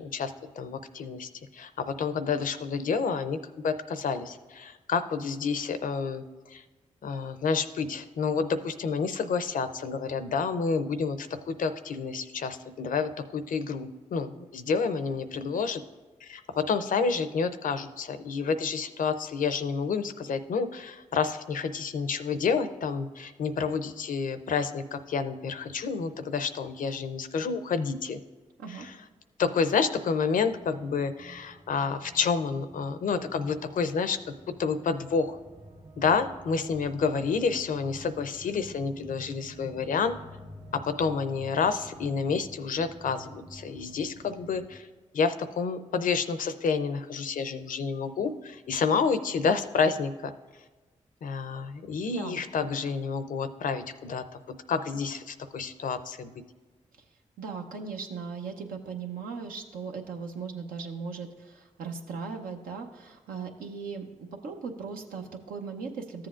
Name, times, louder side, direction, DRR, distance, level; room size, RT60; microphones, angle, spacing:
voice 1, 0.0-3.4 3.6-6.6 7.0-15.8 16.2-28.2 28.7-28.9 29.4-35.4 36.0-40.2 40.7-44.9 45.1-50.3 51.2-56.3, left 5 dB, 70° left, 10 dB, 0.5 m, -29 dB
sound 1, 30.5-44.7, right 1 dB, 55° right, 1.7 m, -49 dB
voice 2, 57.4-66.3, right 5 dB, 85° right, 3 dB, 0.8 m, -38 dB
13.5 x 7.6 x 2.5 m, 1.3 s
supercardioid pair, 40°, 14 cm